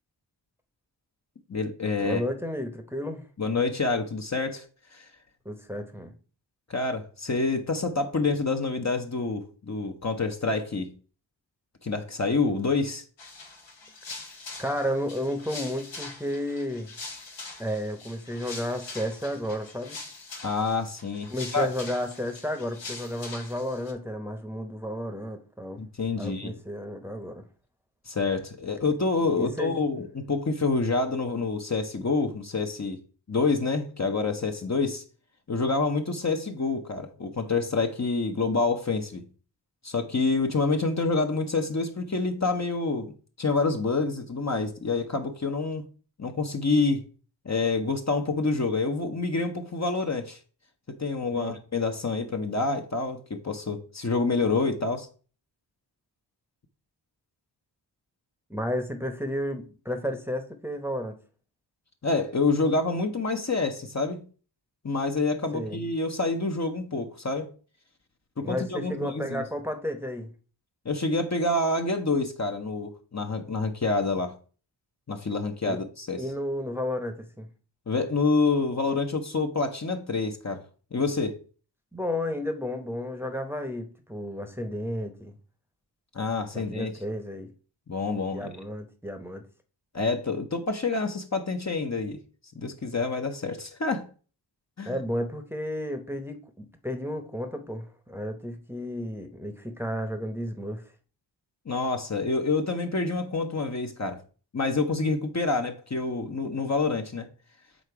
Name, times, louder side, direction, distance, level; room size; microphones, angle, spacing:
voice 1, 1.5-2.2 3.4-4.7 4.9-5.1 6.7-11.0 11.8-13.0 20.4-21.7 25.8-26.6 28.1-33.0 33.3-35.0 35.5-39.3 39.8-43.1 43.4-45.8 46.2-47.0 47.4-50.4 51.0-55.1 62.0-64.3 64.8-67.5 68.4-69.4 70.8-74.4 75.1-76.2 77.9-80.6 80.9-81.4 86.1-86.9 87.9-88.5 89.9-92.2 92.6-94.1 94.8-95.0 101.7-104.2 104.5-107.3, left 3 dB, 40° left, 0.9 m, -27 dB
voice 2, 2.0-3.2 5.4-6.1 14.6-16.9 17.6-20.0 21.3-25.8 26.2-27.4 29.3-29.8 51.4-51.6 58.5-61.2 65.5-65.8 68.4-70.3 75.6-75.8 76.2-77.5 81.9-85.3 86.5-87.5 88.3-89.4 94.8-100.8, equal, 5° right, 0.9 m, -32 dB
sound 1, 13.2-23.9, left 3 dB, 85° left, 1.2 m, -43 dB
5.3 x 3.7 x 4.8 m
cardioid pair, 45°, 44 cm